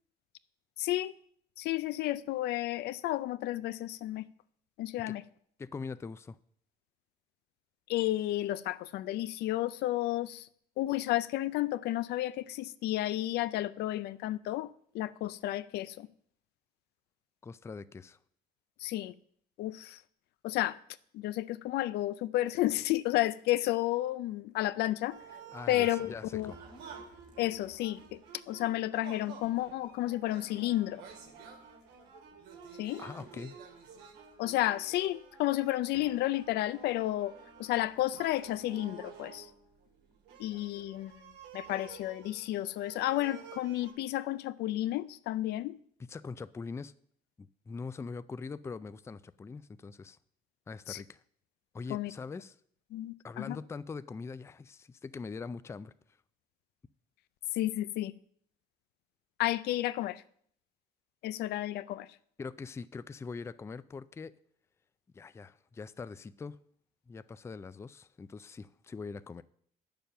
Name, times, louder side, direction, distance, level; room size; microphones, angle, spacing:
voice 1, 0.8-1.1 1.6-4.3 4.8-5.2 7.9-10.5 10.8-16.1 18.8-19.1 19.6-20.0 20.4-20.8 21.1-25.2 25.7-26.5 27.4-28.2 28.5-31.0 32.8-33.0 34.4-37.3 37.6-39.5 40.4-41.1 41.5-45.8 50.9-51.0 51.9-52.1 52.9-53.6 57.5-58.1 59.4-60.2 61.2-62.1, left 15 dB, 80° left, 0.5 m, -32 dB
voice 2, 5.6-6.4 17.4-18.2 25.5-26.7 33.0-33.6 46.1-46.9 47.4-50.2 50.7-51.2 51.7-52.5 53.2-55.9 62.4-64.3 65.1-66.6 67.1-69.4, left 4 dB, 15° left, 0.4 m, -42 dB
sound 1, 25.1-43.9, right 6 dB, 85° right, 2.0 m, -51 dB
8.9 x 6.9 x 6.5 m
cardioid pair, 110°, 17 cm